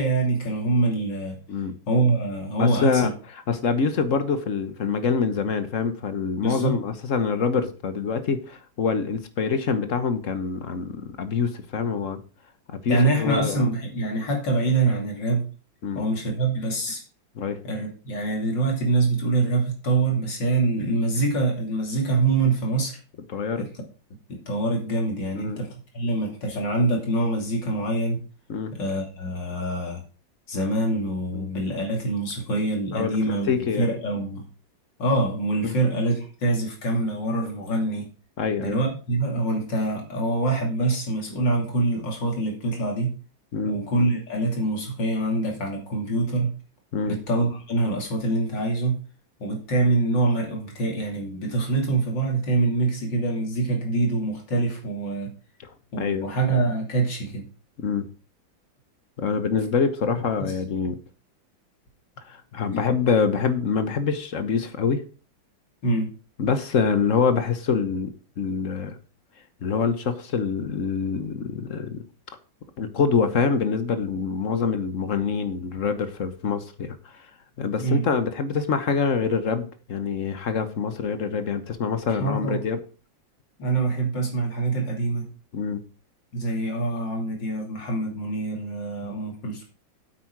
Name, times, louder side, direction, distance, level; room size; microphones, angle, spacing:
voice 1, 0.0-1.4 1.9-3.0 6.4-6.8 12.9-15.4 16.0-17.0 17.6-23.0 23.6-23.7 24.3-28.2 28.8-30.0 30.5-34.4 35.0-38.1 38.6-43.1 43.6-46.5 47.1-49.0 49.4-55.3 55.9-57.5 60.4-60.6 62.7-62.8 65.8-66.1 77.8-78.0 82.2-82.6 83.6-85.3 86.3-89.6, right 2 dB, 65° left, 3.5 m, -25 dB
voice 2, 2.6-12.2 12.7-13.7 15.8-16.0 17.4-17.6 23.3-23.7 25.3-25.6 28.5-28.7 31.3-31.5 32.9-33.9 35.6-35.7 38.4-38.8 43.5-43.8 46.9-47.1 56.0-56.3 57.8-58.1 59.2-61.0 62.2-65.0 66.4-68.1 68.4-69.0 69.6-72.0 72.8-77.2 77.6-82.8 85.5-85.8 89.0-89.1, left 5 dB, 45° left, 1.3 m, -25 dB
8.6 x 8.5 x 4.7 m
omnidirectional pair, 2.1 m